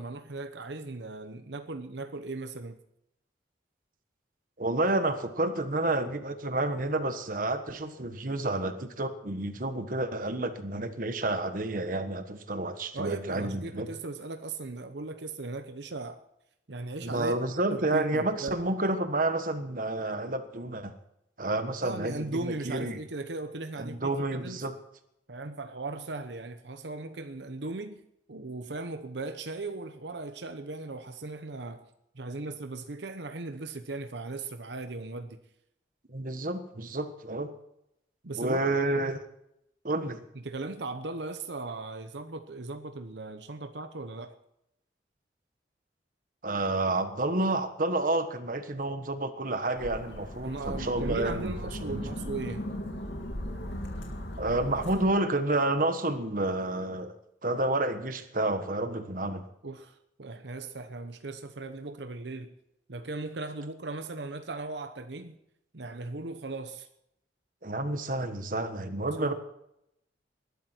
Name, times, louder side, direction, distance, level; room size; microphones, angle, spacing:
voice 1, 0.0-2.8 12.9-16.2 16.7-17.3 17.7-18.5 21.8-24.6 25.3-28.0 28.3-31.9 32.1-35.4 38.2-38.6 38.9-39.0 40.4-44.3 50.4-52.7 59.6-62.5 62.9-65.4 65.7-66.9 69.2-69.3, right 3 dB, 80° right, 0.9 m, -38 dB
voice 2, 4.6-13.9 17.0-20.9 21.4-23.0 23.8-24.7 36.1-37.5 38.3-39.2 39.8-40.2 46.4-51.5 51.8-52.0 54.4-57.1 57.4-59.4 67.6-69.3, right 2 dB, 50° right, 1.3 m, -30 dB
sound 1, 49.8-55.0, equal, 75° left, 3.2 m, -37 dB
20.5 x 12.0 x 4.5 m
head